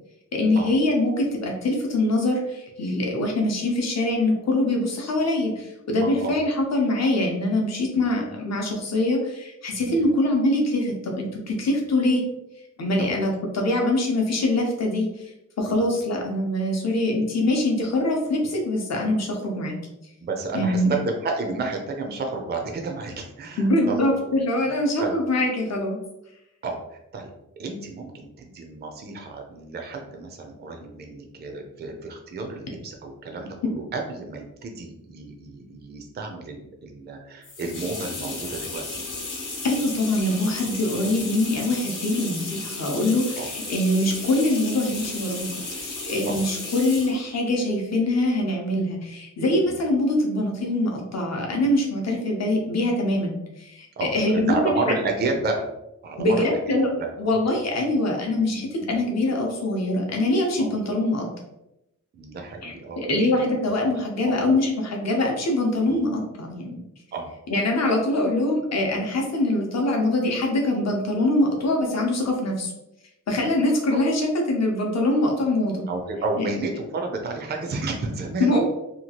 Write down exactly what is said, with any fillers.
لإن هي ممكن تبقى بتلفت النظر ل وإحنا ماشيين في الشارع إن كُلّه بيبُص حواليّا، وده آه. بالفعل حصل معايا، إن أنا مشيت مع مع شخصية حسيت إن كُلّه عمّال يتلفت، طَب أنتم بتتلفتوا ليه؟ عمّال أنا بالطبيعة بامشي ما فيش اللفتة دي، فخلاص لأ أنا م سوري أنتِ ماشي أنتِ حُرة في لبسِك بس أنا مش هاخرج معاكِ. بس أنا يعني هاستخدم حقي من الناحية التانية مش هاخرج بعد كده معاكِ. بالضبط، آه. اللي هو أنا مش طيب هاخرج معاكِ خلاص. آه. طيب أنتِ ممكن تدّي نصيحة لحد مثلًا قريب منِّك آآ في في اختيار اللبس أو الكلام ده كُلّه قبل ما يبتدي ي ي يستعمل ال ال الموضة الموجودة دلوقتي؟ أيوه طبعًا، لو هو حد قريب منّي أوي هادّي له نصيحة، هاقول له آه. إن مش كل الموضة هنمشي وراها، آآ آه. مش كل حاجة شايفينها هنعملها، زي مثلًا موضة البناطيل المقطّعة، أنا مش معترفة بي بيها تمامًا، آآ آه. هي ده على مَر الأجيال بقى، على مَر بجد الأجيال كلّها. والله أيوه، أنا مش حتّة أنا كبيرة أو صغيّرة، أنا ليه أمشي آه. ببنطلون مقطّع؟ ده حقيقي آه ليه أكيد. واحدة سواء محجبة أو مش محجبة أمشي ببنطلون مقطّع يعني؟ آه. يعني أنا على طول أقول لهم آآ أنا حاسة إن اللي طلّع الموضة دي حد كان بنطلونه مقطوع بس عنده ثقة في نفسه، فخلّى الناس آه. كلّها شافت إن البنطلون المقطوع موضة. أو ك أو ي مهنته فرضت عليه حاجة زي كده زمان.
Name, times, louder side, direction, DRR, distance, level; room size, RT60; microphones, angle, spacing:
voice 1, 0.3-12.2 12.8-15.3 15.6-19.7 20.5-20.9 23.6-26.0 39.6-45.5 45.8-54.9 56.2-56.9 57.2-61.3 62.6-66.8 67.5-72.7 73.3-75.8 78.4-78.6, left 1 dB, 55° left, 0 dB, 0.7 m, -23 dB
voice 2, 6.0-6.3 8.0-8.1 9.8-10.1 13.0-13.1 15.7-15.8 20.2-24.3 24.7-25.1 26.6-39.0 43.4-43.5 46.3-46.4 49.6-49.8 54.0-55.7 56.0-57.1 58.5-58.9 60.6-60.7 62.1-63.6 64.5-64.6 65.9-66.0 67.1-67.3 73.9-74.0 75.9-78.6, right 3 dB, 35° right, 3 dB, 0.4 m, -31 dB
sound 1, 37.4-47.2, left 3 dB, 85° left, 0.9 m, -34 dB
2.9 x 2.3 x 2.8 m, 0.87 s
wide cardioid pair, 180°, 31 cm